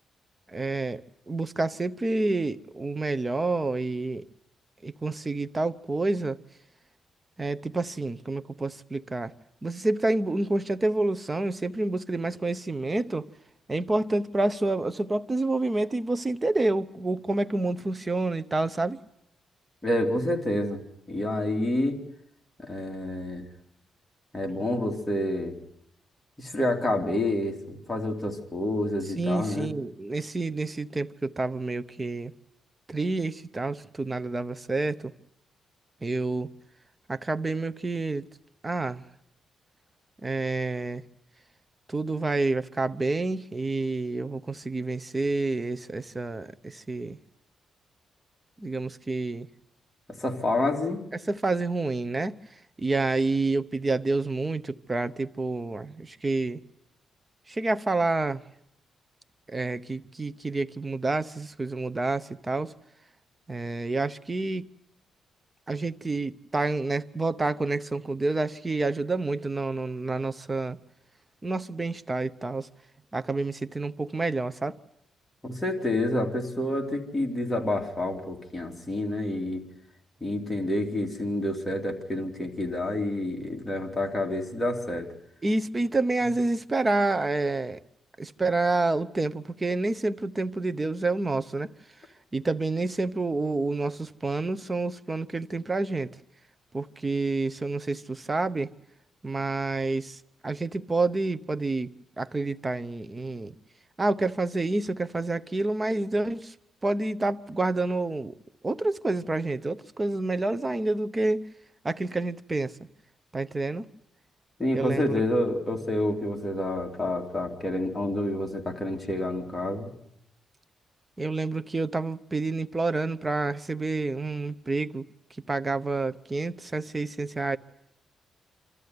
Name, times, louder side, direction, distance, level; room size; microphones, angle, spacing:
voice 1, 0.5-4.2 4.8-6.4 7.4-9.3 9.6-13.3 13.7-19.0 29.0-32.3 32.9-35.1 36.0-36.5 37.1-38.3 38.6-39.0 40.2-41.0 41.9-47.2 48.6-49.5 51.2-52.4 52.8-56.6 57.5-58.4 59.5-62.7 63.5-64.7 65.7-70.8 71.4-72.7 73.1-74.8 85.4-87.8 88.2-91.7 92.3-96.1 96.7-98.7 99.2-103.6 104.0-106.5 106.8-108.4 108.6-111.4 111.8-112.7 113.3-113.9 114.7-115.2 121.2-125.0 125.5-127.6, right 2 dB, 20° right, 0.8 m, -28 dB
voice 2, 19.8-20.8 21.1-22.0 22.6-23.4 24.3-25.5 26.4-29.7 50.2-51.0 75.4-79.6 80.2-85.1 114.6-119.9, left 1 dB, 10° left, 3.1 m, -28 dB
27.0 x 13.5 x 9.5 m
cardioid pair, 125°, 0 cm